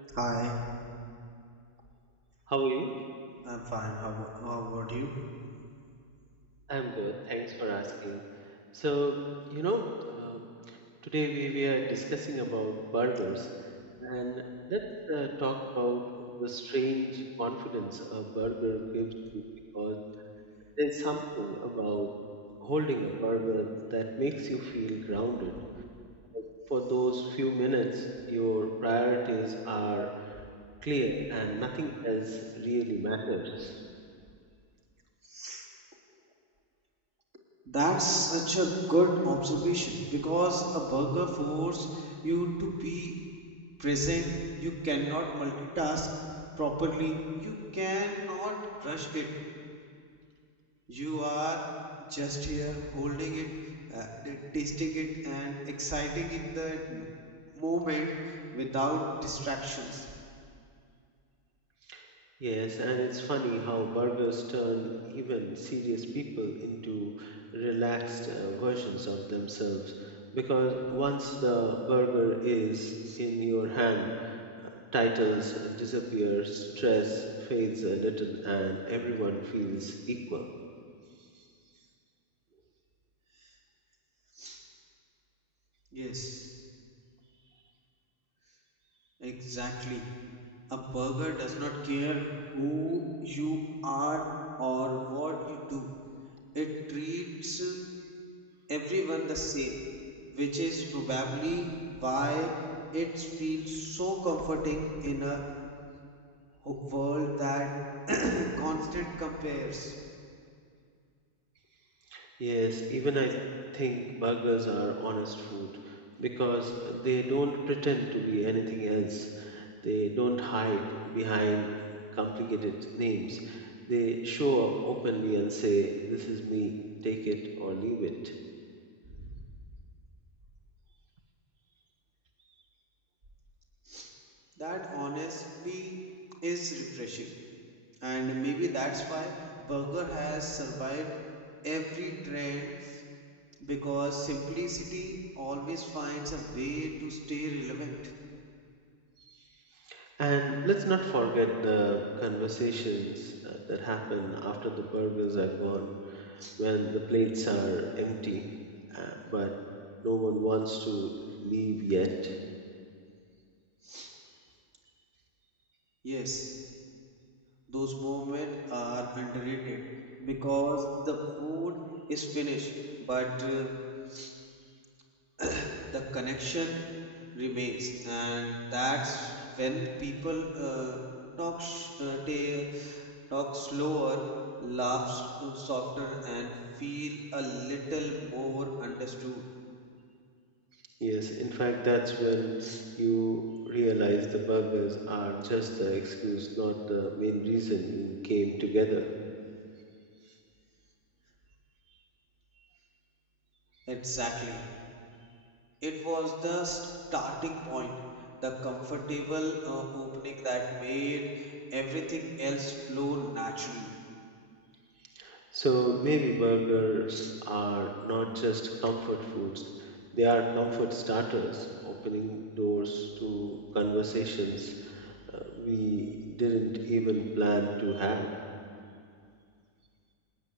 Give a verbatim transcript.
Hi, How are you? I'm fine. How, how about you? I'm good. Thanks for asking. So, you know, um, today we were discussing about burgers, and let's uh, talk about the strange confidence a burger gives you because there's something about holding a burger that makes you feel grounded. For those few minutes, your priorities are clear and nothing else really matters. That's such a good observation because a burger forces you to be present. You cannot multitask properly. You cannot rush it. You are just here holding it, uh, tasting it, and exciting in the m- moment without distractions. Yes, and it's funny how burgers turn even serious people into relaxed uh, versions of themselves. Because once the burger is in your hand, uh, titles disappear, stress fades a little, and everyone feels equal. Yes, exactly. A burger does not care who you are or what you do. It treats everyone the same, which is probably why it feels so comforting in a ho- world that constant compares. Yes, even I think burgers are honest food because they don't pretend to be anything else. They don't hide behind complicated names. They show up openly and say, "This is me, take it or leave it." That honestly is refreshing. And maybe that's why burger has survived every trend because simplicity always finds a way to stay relevant. And let's not forget the conversations uh, that happen after the burgers are gone, when the plates are empty, uh, but no one wants to leave yet. Yes, those moments are underrated because the food is finished, but uh, the connection remains, and that's when people uh, talk sh- uh, ta- talk slower, laugh s- uh, softer, and feel a little more understood. Yes, in fact, that's when you realize the burgers are just the excuse, not the main reason you came together. Exactly. It was the starting point, the comfortable uh, opening that made everything else flow naturally. So maybe burgers are not just comfort foods, they are comfort starters, opening doors to conversations uh, we didn't even plan to have.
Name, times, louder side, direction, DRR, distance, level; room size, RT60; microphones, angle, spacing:
voice 1, 0.1-0.6 3.4-5.1 35.3-35.7 37.7-43.1 43.8-44.3 44.6-46.1 46.6-49.3 50.9-51.6 52.1-53.5 53.9-57.0 57.5-60.1 73.1-73.2 84.4-84.6 85.9-86.5 89.2-90.0 90.7-93.6 93.8-94.2 94.6-95.9 96.5-97.8 98.7-99.8 100.3-102.5 102.9-105.4 106.6-107.7 108.1-109.9 129.1-129.3 133.9-134.1 134.6-136.0 136.4-137.3 138.0-139.3 139.6-141.1 141.6-143.0 143.6-148.0 156.4-156.6 163.8-164.1 166.0-166.5 167.7-169.8 170.2-171.7 172.1-172.7 173.0-173.7 174.1-174.3 175.4-176.8 177.3-181.0 181.4-184.2 184.6-186.5 186.8-189.4 192.6-192.8 203.9-204.6 205.8-206.8 207.1-207.9 208.4-213.9, right 1 dB, 75° right, 0 dB, 4.0 m, -33 dB
voice 2, 2.5-2.9 6.7-8.2 8.7-9.2 9.5-10.4 10.7-10.8 11.0-13.5 14.0-14.4 14.7-14.8 15.1-16.0 16.4-19.4 19.7-20.0 20.8-22.1 22.6-25.5 26.3-26.4 26.7-30.4 30.8-33.8 61.9-62.0 62.4-74.4 74.9-80.5 81.4-81.5 112.1-113.3 113.7-121.7 122.1-126.7 127.0-128.3 149.3-149.4 149.9-158.5 158.9-159.5 160.0-161.1 161.4-162.4 191.0-199.1 215.2-228.3, right 2 dB, 45° right, 2 dB, 1.9 m, -30 dB
29.0 x 19.5 x 9.8 m, 2.3 s
omnidirectional pair, 1.3 m